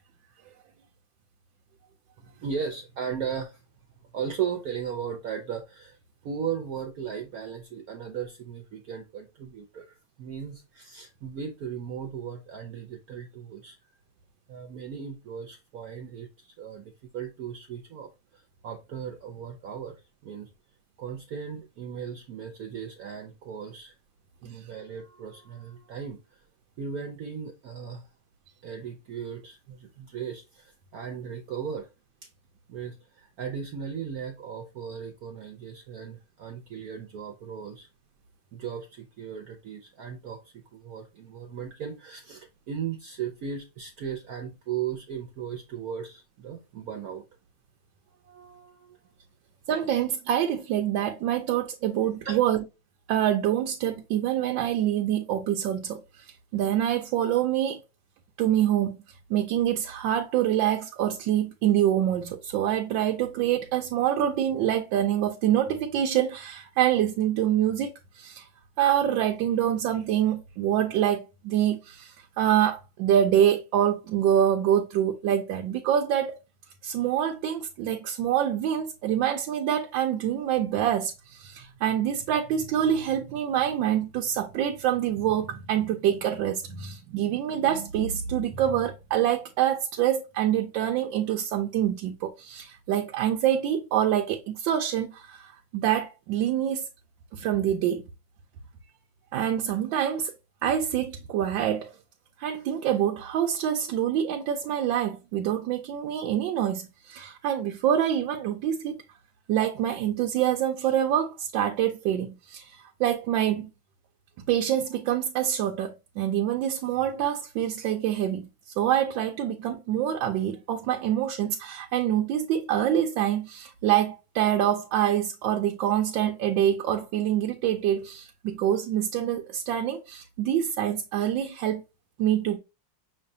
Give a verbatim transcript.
Yes, and uh, also telling about that the poor work-life balance is another significant contributor. Means with remote work and digital tools, uh, many employees find it uh, difficult to switch off after a work hours. Means constant emails, messages, and calls invalid personal time, preventing uh, adequate rest and recover. Means additionally, lack of uh, recognition, unclear job roles, job securities, and toxic work environment can insufficient stress and push employees towards the burnout. Sometimes I reflect that my thoughts about work uh, don't stop even when I leave the office also. Then I follow me to me home, making it hard to relax or sleep in the home also. So I try to create a small routine like turning off the notification and listening to music or writing down something what like the uh, the day all go, go through like that because that small things like small wins reminds me that I'm doing my best, and this practice slowly helped me my mind to separate from the work and to take a rest, giving me that space to recover uh, like a stress and it turning into something deeper like anxiety or like a exhaustion that lingers from the day. And sometimes I sit quiet and think about how stress slowly enters my life without making me any noise. And before I even notice it, like my enthusiasm for a work started fading. Like my patience becomes as shorter and even the small task feels like a heavy. So I try to become more aware of my emotions and notice the early sign like tired of eyes or the constant headache or feeling irritated, because misunderstanding these signs early help me to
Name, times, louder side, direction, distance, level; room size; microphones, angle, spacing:
voice 1, 2.2-3.6 4.1-6.0 6.2-13.8 14.5-20.5 21.0-23.9 24.4-26.4 26.8-28.1 28.6-31.9 32.2-32.3 32.7-37.9 38.5-47.2 48.2-49.0 52.2-52.4, right 7 dB, 65° right, 1.0 m, -37 dB
voice 2, 49.7-52.6 53.1-56.0 56.5-57.8 58.4-59.0 59.3-68.5 68.8-76.4 76.8-96.9 97.3-98.0 99.3-100.3 100.6-101.9 102.4-109.0 109.5-113.7 114.5-131.8 132.2-132.6, right 10 dB, 85° right, 1.3 m, -26 dB
5.9 x 3.2 x 2.6 m
omnidirectional pair, 2.0 m